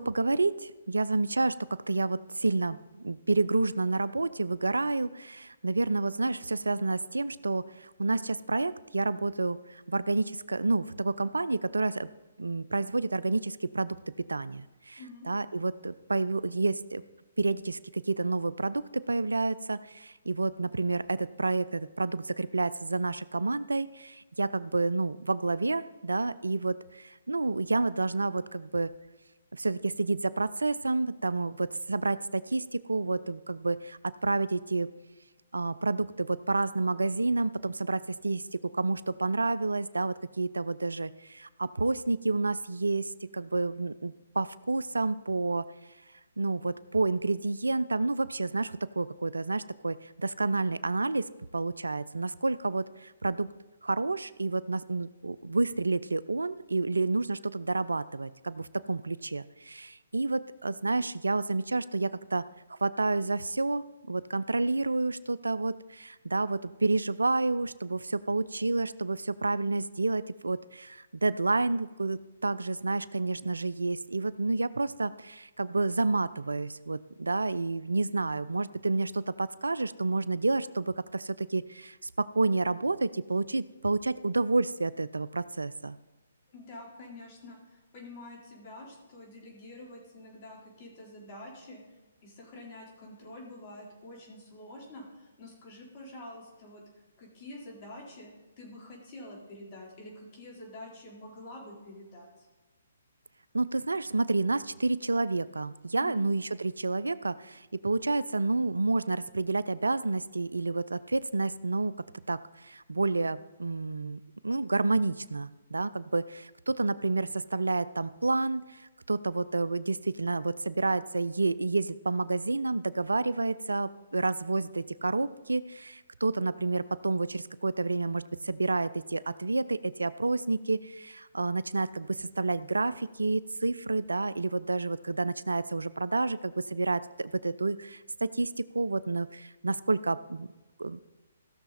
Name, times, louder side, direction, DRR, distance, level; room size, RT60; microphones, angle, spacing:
voice 1, 0.0-12.1 12.4-15.0 15.2-17.0 17.4-28.9 29.5-34.9 35.5-45.7 46.4-53.5 53.8-62.5 62.8-85.9 103.5-111.9 112.3-118.8 119.1-140.5 140.8-141.0, right 3 dB, 85° right, 17 dB, 0.4 m, -29 dB
voice 2, 86.5-91.8 92.2-96.8 97.2-98.3 98.6-102.5 106.0-106.2, left 1 dB, 40° left, -2 dB, 4.2 m, -47 dB
16.0 x 6.6 x 4.2 m, 1.2 s
figure-of-eight pair, 135°, 0 cm